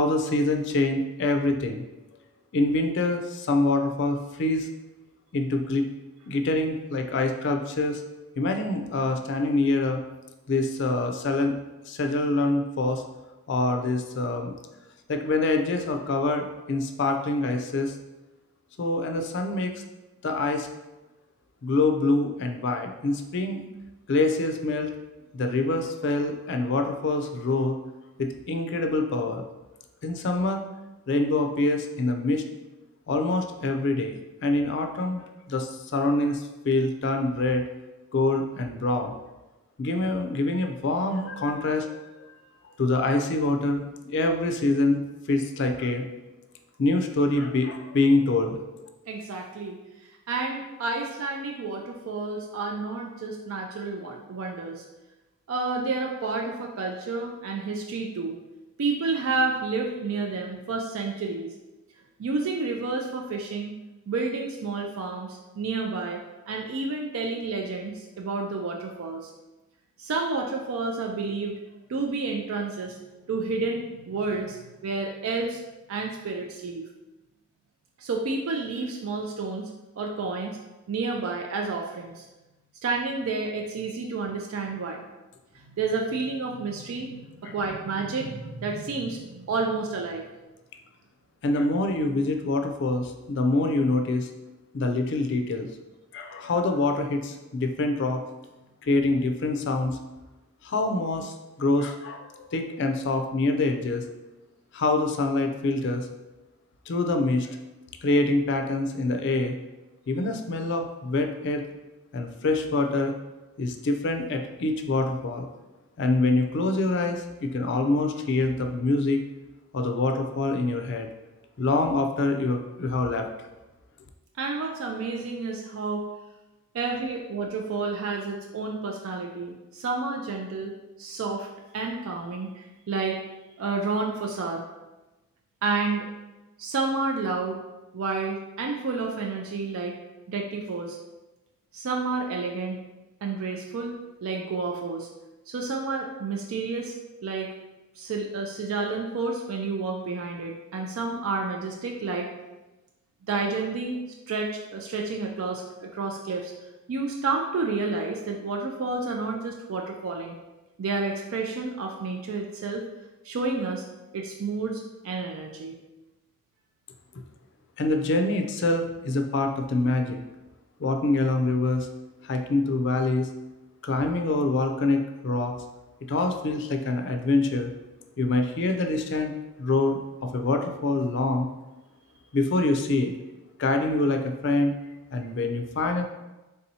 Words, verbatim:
how the seasons change everything. In winter, some waterfalls freeze into glit- glittering like ice sculptures. Imagine uh, standing near uh, this uh, Sutherland Falls or this, um, like when the edges are covered in sparkling ices. So, and the sun makes the ice glow blue and white. In spring, glaciers melt, the rivers swell, and waterfalls roar with incredible power. In summer, rainbow appears in the mist almost every day, and in autumn, the surroundings feel turn red, gold, and brown, giving a, giving a warm contrast to the icy water. Every season feels like a new story be- being told. Exactly. And Icelandic waterfalls are not just natural won- wonders. Uh, they are a part of a culture and history too. People have lived near them for centuries, using rivers for fishing, building small farms nearby, and even telling legends about the waterfalls. Some waterfalls are believed to be entrances to hidden worlds where elves and spirits live. So people leave small stones or coins nearby as offerings. Standing there, it's easy to understand why. There's a feeling of mystery, a quiet magic that seems almost alive. And the more you visit waterfalls, the more you notice the little details. How the water hits different rocks, creating different sounds. How moss grows thick and soft near the edges. How the sunlight filters through the mist, creating patterns in the air. Even the smell of wet earth and fresh water is different at each waterfall. And when you close your eyes, you can almost hear the music of the waterfall in your head long after you, you have left. And what's amazing is how every waterfall has its own personality. Some are gentle, soft, and calming, like uh, Ron Fossar, and some are loud, wild, and full of energy, like Dettifos. Some are elegant and graceful, like Goa Force. So some are mysterious, like Sil- uh, Sijalan Force when you walk behind it. And some are majestic, like Daijendi stretch, uh, stretching across, across cliffs. You start to realize that waterfalls are not just waterfalling. They are expression of nature itself, showing us its moods and energy. And the journey itself is a part of the magic. Walking along rivers, hiking through valleys, climbing over volcanic rocks, it all feels like an adventure. You might hear the distant roar of a waterfall long before you see it, guiding you like a friend, and when you finally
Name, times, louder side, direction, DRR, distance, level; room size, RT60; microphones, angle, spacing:
voice 1, 0.0-1.8 2.5-4.7 5.3-5.8 6.3-8.0 8.4-10.0 10.5-11.5 11.9-13.0 13.5-14.5 15.1-17.9 18.8-19.7 20.2-20.7 21.6-23.6 24.1-24.9 25.3-27.8 28.2-29.4 30.0-30.6 31.1-32.4 33.1-35.2 35.5-37.7 38.1-39.1 39.8-42.3 42.8-45.0 45.3-46.1 46.8-48.6 87.4-87.5 91.4-94.3 94.7-95.7 96.1-98.2 98.8-100.0 100.6-104.0 104.7-106.1 106.9-107.6 108.0-109.5 110.1-111.6 112.1-113.1 113.6-115.5 116.0-119.2 119.7-121.1 121.6-123.3 167.8-170.2 170.8-171.9 172.2-173.3 173.8-175.5 176.1-177.7 178.2-179.3 179.6-181.5 182.3-183.1 183.6-184.7 185.1-186.0, left 2 dB, 55° left, 5 dB, 0.4 m, -25 dB
voice 2, 49.1-49.8 50.3-54.8 55.5-58.4 58.8-61.5 62.2-63.8 64.1-69.3 70.0-71.5 71.9-73.0 73.3-75.6 75.9-76.9 78.0-79.7 80.0-80.6 80.9-82.3 82.8-85.0 85.5-90.3 124.4-126.0 126.7-131.5 131.7-133.2 133.6-134.6 135.6-136.1 136.6-137.6 137.9-140.0 140.3-141.0 141.7-142.8 143.2-145.1 145.5-146.9 147.2-147.5 148.0-152.3 153.3-154.0 154.3-156.5 156.9-160.4 160.8-162.8 163.2-163.9 164.1-165.8, right 3 dB, 75° right, 1 dB, 0.4 m, -30 dB
4.1 x 3.4 x 2.7 m, 1.1 s
head